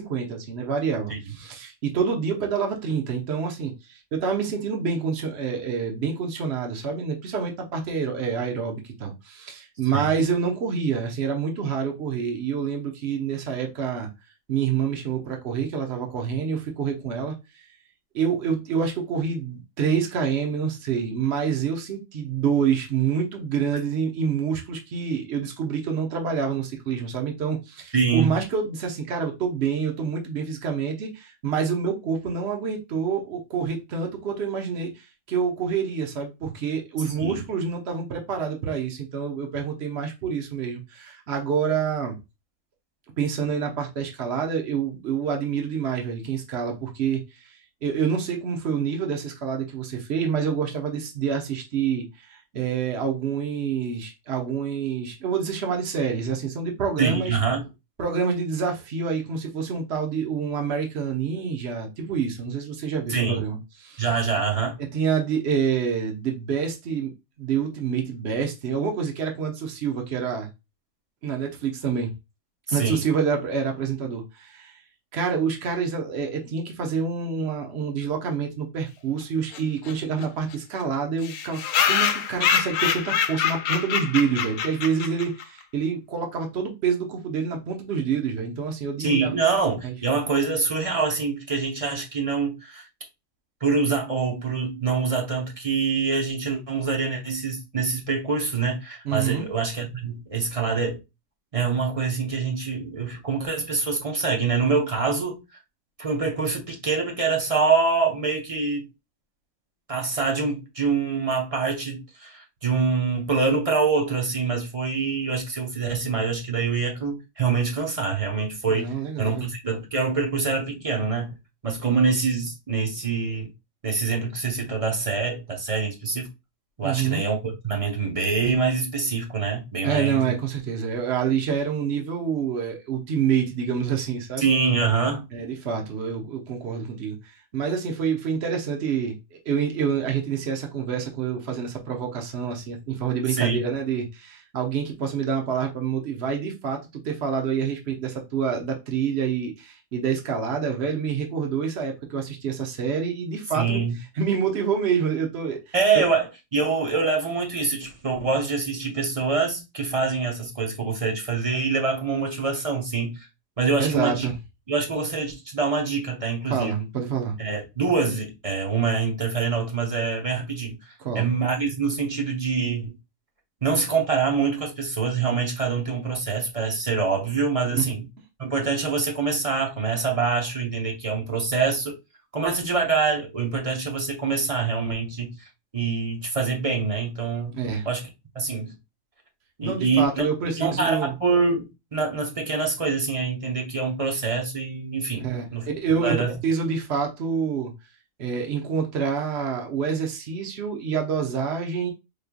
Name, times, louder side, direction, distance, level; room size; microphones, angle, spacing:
voice 1, 0.0-14.1 14.5-17.4 18.1-42.1 43.2-47.5 47.8-57.4 58.0-64.1 64.8-67.1 67.4-70.5 71.2-72.1 72.7-74.8 75.1-89.3 89.8-89.9 99.0-99.5 118.7-119.5 126.8-127.2 129.8-134.5 135.3-153.8 154.2-156.0 163.8-164.4 166.5-167.3 171.0-171.3 177.7-177.8 187.5-187.8 189.6-191.2 195.1-195.5 195.8-197.7 198.2-201.9, right 6 dB, 50° right, 1.1 m, -27 dB
voice 2, 27.9-28.4 37.2-37.4 57.0-57.7 63.1-63.4 64.0-64.8 72.7-73.0 89.0-92.8 93.6-101.0 101.5-105.4 106.0-108.9 109.9-121.3 121.6-123.5 123.8-126.3 126.8-130.2 134.4-135.2 143.3-143.6 153.5-154.0 155.7-156.3 156.5-163.3 163.6-164.3 164.7-166.9 167.4-173.0 173.6-178.1 178.4-182.0 182.3-185.4 185.7-187.5 187.8-188.1 188.3-188.8 189.6-190.3 190.6-191.7 191.9-195.7 196.0-196.3, right 5 dB, 30° right, 0.8 m, -25 dB
sound 1, 79.5-79.6 79.9-80.0 80.2-80.3 80.5-80.6 81.2-85.4, left 8 dB, 85° left, 1.1 m, -24 dB
4.9 x 3.2 x 2.2 m
omnidirectional pair, 1.5 m